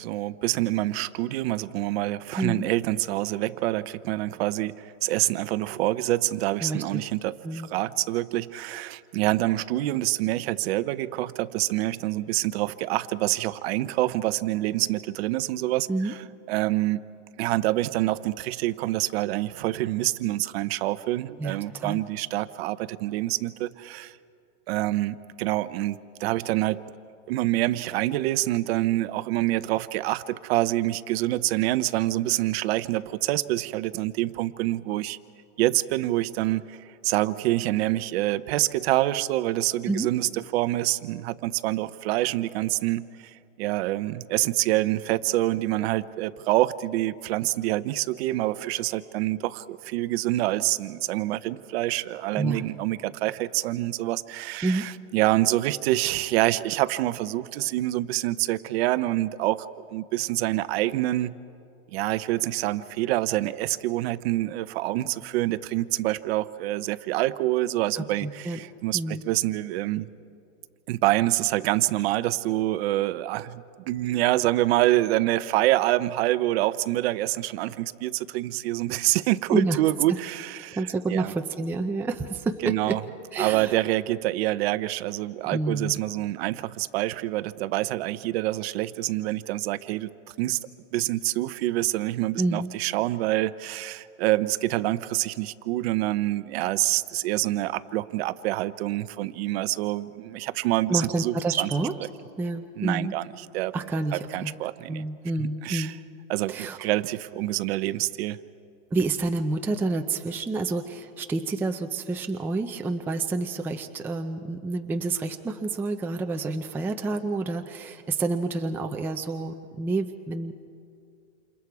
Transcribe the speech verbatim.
So 'n bisschen in meinem Studium, also, wo man mal von den Mhm. Eltern zu Hause weg war, da kriegt man dann quasi das Essen einfach nur vorgesetzt und da habe ich's dann auch nicht Richtig. Mhm. hinterfragt so wirklich. Ja, und dann im Studium, desto mehr ich halt selber gekocht habe, desto mehr habe ich dann so 'n bisschen drauf geachtet, was ich auch einkaufe und was in den Lebensmitteln drin ist und so was. Mhm. Ähm, ja, und da bin ich dann auf den Trichter gekommen, dass wir halt eigentlich voll viel Mist in uns reinschaufeln, Ja, ähm, vor allem total. die stark verarbeiteten Lebensmittel. Ähm, genau, und da habe ich dann halt immer mehr mich reingelesen und dann auch immer mehr drauf geachtet quasi, mich gesünder zu ernähren. Das war dann so 'n bisschen 'n schleichender Prozess, bis ich halt jetzt an dem Punkt bin, wo ich jetzt bin, wo ich dann sage: „Okay, ich ernähre mich, äh, pesketarisch so, weil das so die Mhm. gesündeste Form ist.“ Dann hat man zwar noch Fleisch und die ganzen, ja, ähm, essenziellen Fettsäuren, die man halt, äh, braucht, die die Pflanzen dir halt nicht so geben, aber Fisch ist halt dann doch viel gesünder als, hm, sagen wir mal, Rindfleisch, äh, allein Ja. wegen Omega drei Fettsäuren und so was. Mhm. Ja, und so richtig ja, ich ich habe schon mal versucht, es ihm so 'n bisschen zu erklären und auch 'n bisschen seine eigenen, ja, ich will jetzt nicht sagen Fehler, aber seine Essgewohnheiten, äh, vor Augen zu führen. Der trinkt zum Beispiel auch, äh, sehr viel Alkohol so, also, bei Okay, ja. du musst vielleicht Mhm. wissen, wir ähm, in Bayern ist es halt ganz normal, dass du, äh, ah, hm, ja, sagen wir mal, deine Feierabendhalbe oder auch zum Mittagessen schon anfängst, Bier zu trinken, ist hier so 'n bisschen Ja, das Kulturgut. kann ich sehr gut Ja. nachvollziehen, ja, ja. Genau, aber der reagiert da eher allergisch. Also, Alkohol ist jetzt Mhm. mal so 'n einfaches Beispiel, weil da da weiß halt eigentlich jeder, dass es schlecht ist und wenn ich dann sage: „Hey, du trinkst bisschen zu viel“, willst du dann nicht mal 'n bisschen auf dich Mhm. schauen, weil, ähm, das geht halt langfristig nicht gut und dann, ja, ist das eher so 'ne abblockende Abwehrhaltung von ihm. Also, ich habe schon mal 'n bisschen Macht dein versucht, Vater das Sport? anzusprechen. Ja. Nein, gar Mhm. nicht. Der Ach, gar nicht, treibt keinen okay. Sport, ne, ne. Mhm, mhm, mhm. Also, relativ ungesunder Lebensstil. Wie ist deine Mutter da dazwischen? Also, steht sie da so zwischen euch und weiß da nicht so recht, ähm, ne, wem sie's recht machen soll, grade bei solchen Feiertagen oder ist deine Mutter dann auch eher so: „Ne, wenn“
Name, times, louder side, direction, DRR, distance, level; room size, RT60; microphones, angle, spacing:
voice 1, 0.0-16.2 16.5-17.0 17.4-24.2 24.7-26.8 27.3-35.2 35.6-61.4 61.9-70.1 70.9-80.8 81.1-81.3 82.6-83.0 83.4-90.1 90.4-90.6 90.9-101.7 102.8-103.8 104.1-105.0 105.4-105.9 106.3-108.4, right 16 dB, 50° right, 15 dB, 0.8 m, -26 dB
voice 2, 2.4-2.7 6.6-6.8 7.4-7.7 15.9-16.1 21.4-22.0 39.9-40.1 52.3-52.7 54.6-54.9 67.9-68.6 68.9-69.2 79.5-79.8 80.7-83.0 83.3-83.8 85.5-85.9 92.4-92.7 100.9-101.9 102.4-103.1 103.7-104.5 104.9-106.0 106.5-106.8 108.9-120.5, right 3 dB, 5° right, 4 dB, 0.5 m, -28 dB
28.5 x 28.5 x 4.8 m, 2.4 s
supercardioid pair, 150°, 40 cm